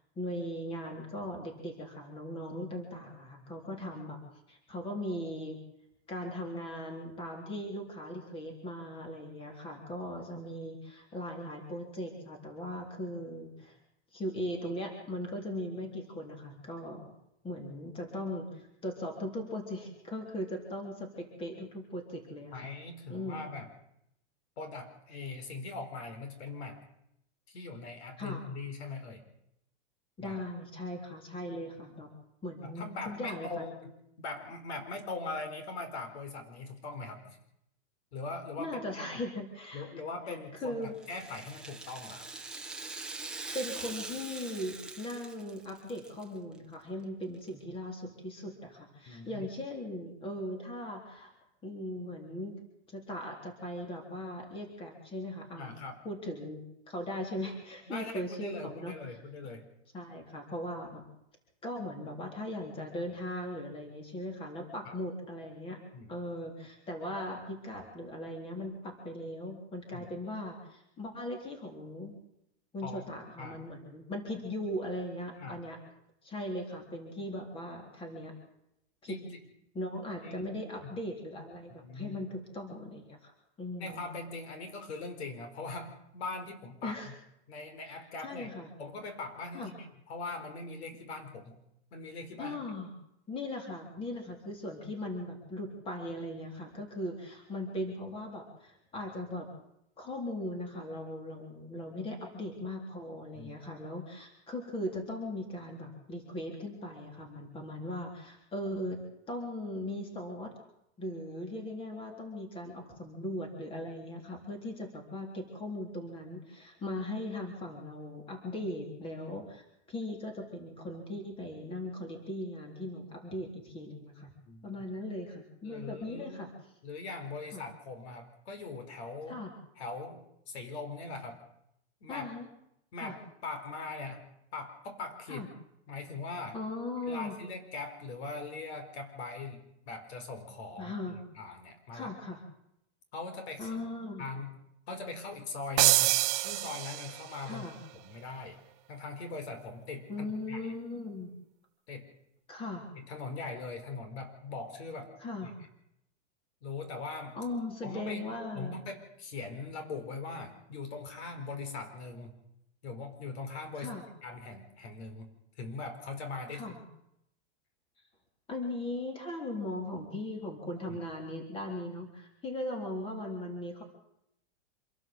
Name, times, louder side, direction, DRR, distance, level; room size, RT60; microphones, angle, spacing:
voice 1, 0.2-4.2 4.5-5.6 6.1-13.8 14.1-17.1 17.4-22.7 23.1-23.5 28.2-28.4 30.2-32.1 32.4-33.5 38.6-39.8 40.3-40.9 43.5-51.3 51.6-52.6 52.9-55.8 56.0-58.9 59.9-61.1 61.6-65.8 66.1-72.1 72.7-75.8 76.2-78.3 79.0-79.2 79.7-83.3 83.6-84.1 86.8-87.1 87.8-88.0 88.2-88.7 89.5-89.7 92.4-92.9 93.3-99.5 100.0-109.0 109.3-110.5 111.0-124.3 124.6-126.5 127.5-127.6 129.3-129.5 132.1-132.5 133.0-133.2 135.3-135.5 136.5-137.4 140.8-141.2 141.9-142.4 143.6-144.3 147.4-147.8 150.1-151.3 152.5-152.9 155.2-155.5 157.3-158.8 163.8-164.0 166.5-166.8 168.5-173.8, left 1 dB, 15° left, 3 dB, 3.8 m, -39 dB
voice 2, 22.5-23.7 24.6-26.8 27.5-29.2 30.2-30.4 32.6-37.4 38.1-39.2 39.7-42.3 49.0-49.5 55.6-56.0 57.9-59.7 65.9-66.1 69.9-70.1 72.8-73.1 73.4-73.6 75.4-75.6 79.1-79.4 80.2-80.9 81.7-82.2 83.8-87.1 87.5-88.5 88.8-91.6 91.9-92.6 103.3-103.6 124.5-124.7 125.6-126.5 126.8-129.4 129.8-131.4 132.0-132.3 132.9-134.2 134.5-135.5 135.9-136.6 137.1-142.1 143.1-143.8 144.2-144.5 144.9-147.7 147.9-148.6 148.9-150.7 151.9-152.0 153.0-155.1 155.4-155.5 156.6-157.4 157.8-162.4 162.8-165.3 165.6-166.6 170.9-171.0, left 3 dB, 65° left, 7 dB, 4.5 m, -41 dB
Rattle (instrument), 41.0-46.2 46.5-46.6 47.5-47.6, right 3 dB, ahead, 1.0 m, -43 dB
sound 1, 145.8-147.4, right 19 dB, 35° right, 0.9 m, -26 dB
26.5 x 12.5 x 7.8 m, 0.79 s
supercardioid pair, 160°, 34 cm